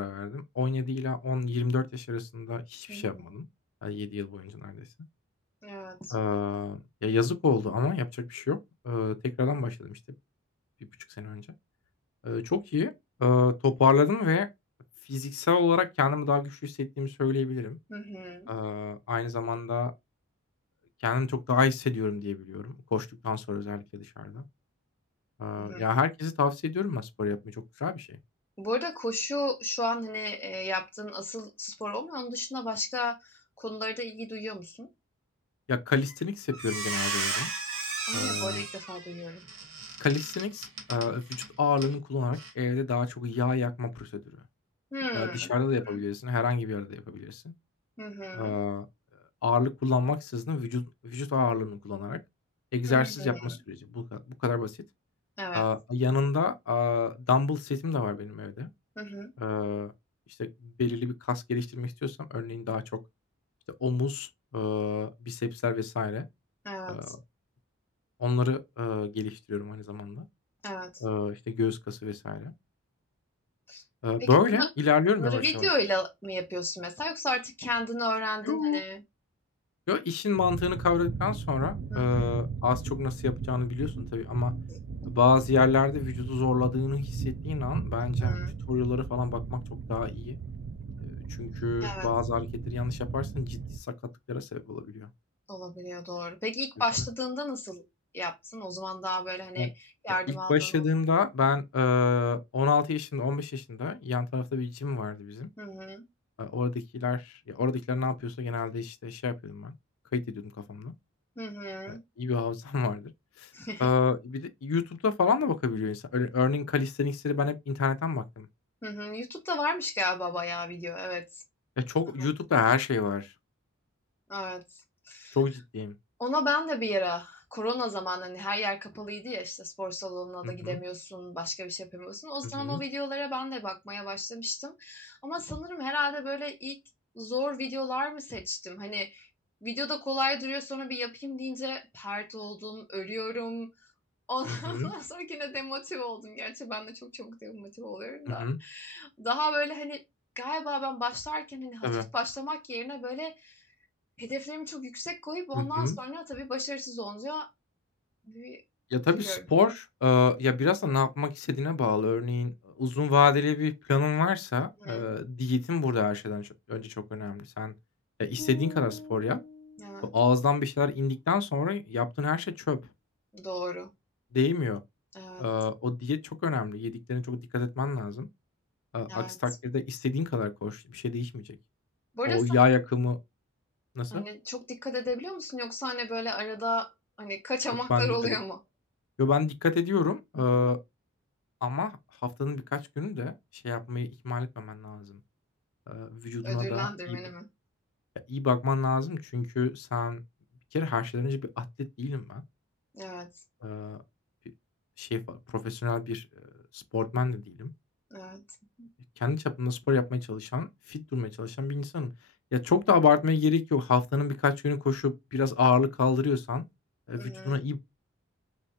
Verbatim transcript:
verdim. on yedi ila on yirmi dört yaş arasında Hı hiçbir şey hı. yapmadım. Ya, yedi yıl boyunca neredeyse. Evet. Aaa, ya, yazık oldu ama yapacak bir şey yok. Eee, tekrardan başladım, işte, bir buçuk sene önce. Eee, çok iyi. Eee, toparladım ve fiziksel olarak kendimi daha güçlü hissettiğimi söyleyebilirim. Hı hı. Eee, aynı zamanda kendimi çok daha iyi hissediyorum diyebiliyorum. Koştuktan sonra özellikle dışarıda. Eee, Hı hı. ya, herkese tavsiye ediyorum ben spor yapmayı. Çok güzel bir şey. Bu arada koşu şu an, hani, eee, yaptığın asıl spor o mu? Onun dışında başka konulara ilgi duyuyor musun? Ya, calisthenics yapıyorum genelde evde. A! Bu arada Eee, ilk defa duyuyorum. calisthenics, eee, vücut ağırlığını kullanarak evde daha çok yağ yakma prosedürü. Eee, Hımm. dışarıda da yapabilirsin, herhangi bir yerde yapabilirsin. Hı hı. Aaa, ağırlık kullanmaksızın vücut vücut ağırlığını kullanarak Hı egzersiz yapma hı. süreci. Bu ka bu kadar basit. Aaa, Evet. yanında, aaa, dumbbell setim de var benim evde. Hı hı. Eee, işte, belirli bir kas geliştirmek istiyorsam örneğin daha çok, işte, omuz, ııı, bisepsler vesaire. eee, Evet. onları, eee, geliştiriyorum aynı zamanda. Evet. Eee, işte, göğüs kası vesaire. Eee, Peki böyle bunu ilerliyorum bunları yavaş yavaş. videoyla mı yapıyorsun mesela yoksa artık kendin öğrendin, Yo. hani. Yo, işin mantığını kavradıktan sonra, Hı hı. eee, az çok nasıl yapacağını biliyorsun tabii ama bazı yerlerde vücudu zorladığını hissettiğin an bence, hani, Hı. tutorial'lara falan bakmak çok daha iyi. Eee, çünkü Evet, bazı hareketleri yanlış yaparsan ciddi sakatlıklara sebep olabiliyor. olabiliyor, doğru. Peki ilk Tabii, tabii. başladığında nasıl yaptın? O zaman daha böyle, hani, Evet. Ya, yardım ilk aldığın oldu mu? başladığımda ben, eee, on altı yaşında, on beş yaşında yan tarafta bir gym vardı bizim. Hı hı. Eee, oradakiler ya, oradakiler ne yapıyorsa genelde, işte, şey yapıyordum ben, kayıt ediyordum kafamda. Hı Eee, hı. iyi bir hafızam vardır. Aaa, bir de YouTube'da falan da bakabiliyor insan. Öyle örneğin calisthenics'leri ben hep internetten baktım. Hı hı. YouTube'da varmış galiba bayağı video, evet. Ya, çok Hı hı. YouTube'da her şey var. Evet. Çok ciddiyim. Ona ben de bir ara korona zamanı, hani, her yer kapalıydı ya, işte, spor salonuna Hı da hı. gidemiyorsun, başka bir şey yapamıyorsun. O Hı zaman o hı. videolara ben de bakmaya başlamıştım ama sanırım herhâlde, böyle, ilk zor videolar mı seçtim? Hani, videoda kolay duruyor, sonra bir yapayım deyince pert oldum, ölüyorum. Hı hı. Ondan sonra yine demotive oldum. Gerçi ben de çok çabuk demotive oluyorum Hı da. hı. Daha, böyle, hani, galiba ben başlarken, hani, Tabii. hafif başlamak yerine, böyle, hedeflerimi çok yüksek koyup Hı ondan hı. sonra tabii başarısız olunca bir Ya, tabii üzülüyorum. spor, aaa, ya, biraz da ne yapmak istediğine bağlı. Örneğin uzun vadeli bir planın varsa, Hı. eee, diyetin burada her şeyden çok önce çok önemli. Sen, ya, istediğin kadar spor yap. O Evet, ağızdan bir şeyler indikten sonra yaptığın her şey çöp. doğru. Değmiyor. Evet, Aaa, o diyet çok önemli. Yediklerine çok dikkat etmen lazım. Aaa, aksi evet. takdirde istediğin kadar koş, bir şey değişmeyecek. Bu arada O yağ sen, yakımı Nasıl? hani, çok dikkat edebiliyor musun yoksa, hani, böyle, arada, hani, Yok, kaçamaklar ben dikkat oluyor et mu? Yo, ben dikkat ediyorum, Hı hı. ııı, ama haftanın birkaç günü de şey yapmayı ihmal etmemen lazım. Eee, vücuduna da iyi Ödüllendirmeli ba mi? ya, iyi bakman lazım çünkü sen bir kere her şeyden önce bir atlet değilim ben. Evet, Eee, bir şey fa profesyonel bir, eee, sportman da değilim. evet. Kendi çapında spor yapmaya çalışan, fit durmaya çalışan bir insanım. Ya, çok da abartmaya gerek yok. Haftanın birkaç günü koşup biraz ağırlık kaldırıyorsan, eee, Hı vücuduna hı. iyi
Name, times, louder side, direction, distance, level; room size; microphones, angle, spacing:
voice 1, 0.0-3.4 3.8-4.9 6.1-8.6 8.8-9.9 11.2-11.4 12.2-12.9 13.2-14.5 15.1-17.8 18.5-19.9 21.0-24.4 25.4-27.4 27.8-28.2 35.7-37.5 38.1-38.6 40.0-44.1 45.1-47.5 48.3-48.9 49.4-52.2 52.7-54.7 55.5-58.7 59.4-59.9 60.4-60.5 60.8-62.8 63.8-66.2 66.9-67.2 68.2-70.2 71.0-72.5 74.0-75.7 78.5-78.8 79.9-84.5 85.1-88.4 88.7-89.6 89.9-90.4 91.0-93.6 94.3-95.1 99.6-99.7 100.3-105.5 106.4-107.2 107.5-109.7 110.1-110.2 110.7-110.9 111.9-113.1 113.8-118.5 121.9-123.3 125.4-125.9 130.4-130.8 132.6-132.8 144.5-144.9 148.3-148.6 151.8-152.1 155.5-156.0 158.9-167.7 168.2-169.4 170.1-172.8 174.3-174.8 175.4-178.3 178.9-181.4 182.3-183.2 184.0-184.2 187.9-188.3 189.2-190.8 191.6-191.9 192.2-193.3 193.6-195.2 195.9-197.2 198.3-200.2 200.7-201.7 202.0-202.4 203.6-204.0 205.0-206.2 206.7-207.7 209.2-212.1 212.5-216.6 217.1-217.8, left 5 dB, 85° left, 0.5 m, -28 dB
voice 2, 2.9-3.2 5.6-6.1 17.9-18.5 25.6-25.9 28.6-34.9 38.1-39.4 44.9-45.5 45.8-46.0 48.0-48.6 52.9-53.6 55.4-55.6 59.0-59.3 66.6-67.1 70.6-71.0 73.7-73.8 74.2-74.7 75.2-79.0 81.9-82.3 84.7-84.8 88.1-88.5 91.8-92.1 95.5-97.8 98.1-100.7 105.6-106.0 111.4-112.0 113.5-113.9 118.8-121.4 124.3-125.4 126.2-136.8 137.1-139.3 139.6-143.7 144.3-150.0 150.4-153.6 154.2-157.5 158.3-158.6 159.2-159.4 164.8-165.1 169.8-170.1 173.3-173.9 175.1-175.5 179.1-179.4 182.1-182.4 184.1-186.9 187.2-188.6 196.4-197.5 202.9-203.3 208.1-208.4 208.8-208.9 217.2-217.6, left 2 dB, 10° left, 0.5 m, -34 dB
Squeak, 36.0-36.2 36.5-41.5 41.8-41.9 42.3-42.5, right 4 dB, 90° right, 1.3 m, -34 dB
sound 1, 80.4-93.8, right 5 dB, 55° right, 0.3 m, -36 dB
sound 2, 168.4-170.6, left 4 dB, 30° left, 1.9 m, -44 dB
3.3 x 3.2 x 2.7 m
head